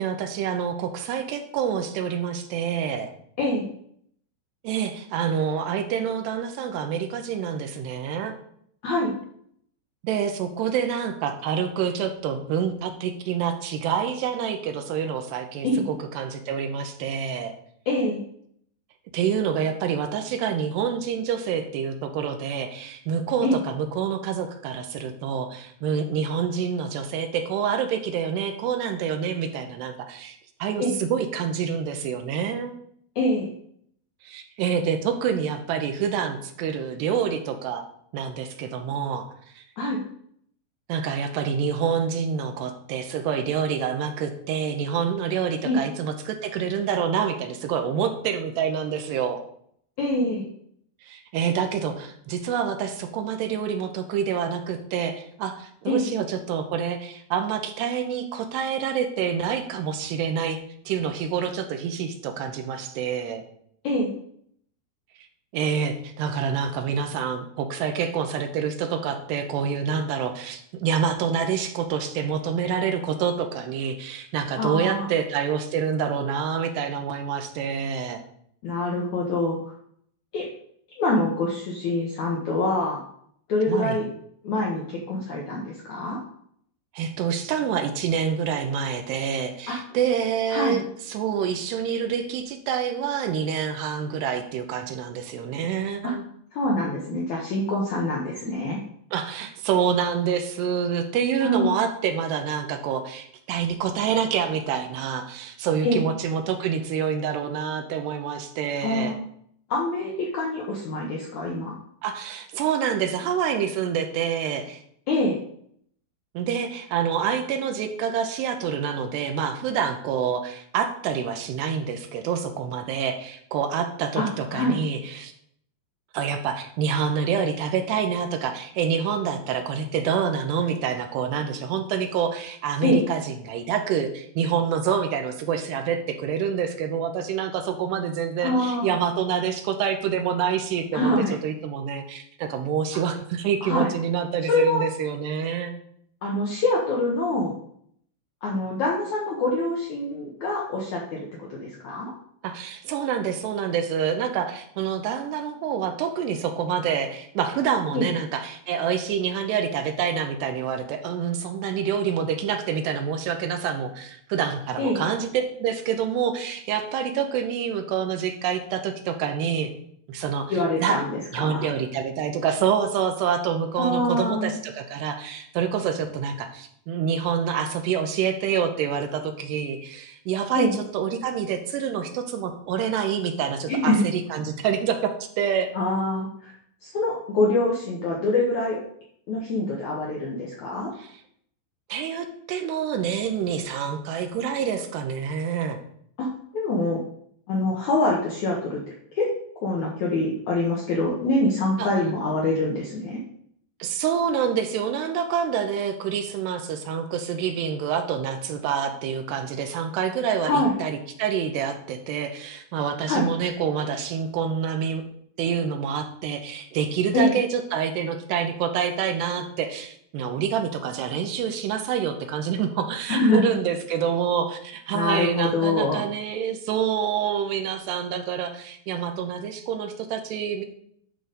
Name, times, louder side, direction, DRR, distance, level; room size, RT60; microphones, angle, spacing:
voice 1, 0.0-3.1 4.6-8.3 10.0-17.5 19.1-32.7 34.2-37.9 38.1-39.3 39.6-39.7 40.9-49.4 51.1-60.6 60.9-63.4 65.5-78.2 83.7-84.0 86.9-96.2 99.1-109.1 112.0-114.8 116.3-125.3 126.1-141.1 141.4-145.7 152.4-169.7 170.1-170.5 170.8-171.0 171.3-185.1 185.4-185.7 191.0-191.2 191.9-195.8 201.8-201.9 203.8-215.0 215.4-230.7, right 7 dB, 80° right, 6 dB, 2.8 m, -27 dB
voice 2, 8.8-9.1 15.6-15.8 17.9-18.2 23.4-23.6 30.8-31.0 33.2-33.5 39.8-40.0 45.6-45.8 50.0-50.4 55.9-56.1 63.8-64.1 74.6-75.1 78.6-79.6 80.3-80.5 81.0-83.0 83.5-84.1 84.4-86.2 89.7-89.8 90.5-90.8 96.0-96.1 96.5-98.8 101.4-101.8 105.8-106.0 108.8-109.1 109.7-111.8 115.1-115.4 124.2-124.8 132.8-133.0 138.4-138.9 140.9-141.3 143.6-143.9 144.5-144.9 146.2-147.5 148.4-152.1 157.9-158.1 164.8-165.0 170.5-171.1 171.4-171.7 173.8-174.6 180.5-180.8 183.7-184.0 185.8-186.5 186.8-188.8 189.3-190.9 196.2-196.3 196.5-197.0 197.5-198.8 199.1-199.3 199.6-203.2 210.4-210.7 213.1-213.3 217.1-217.3 223.1-223.4 224.9-226.0, left 1 dB, 75° left, -2 dB, 1.7 m, -24 dB
11.0 x 3.8 x 5.1 m, 0.66 s
omnidirectional pair, 5.0 m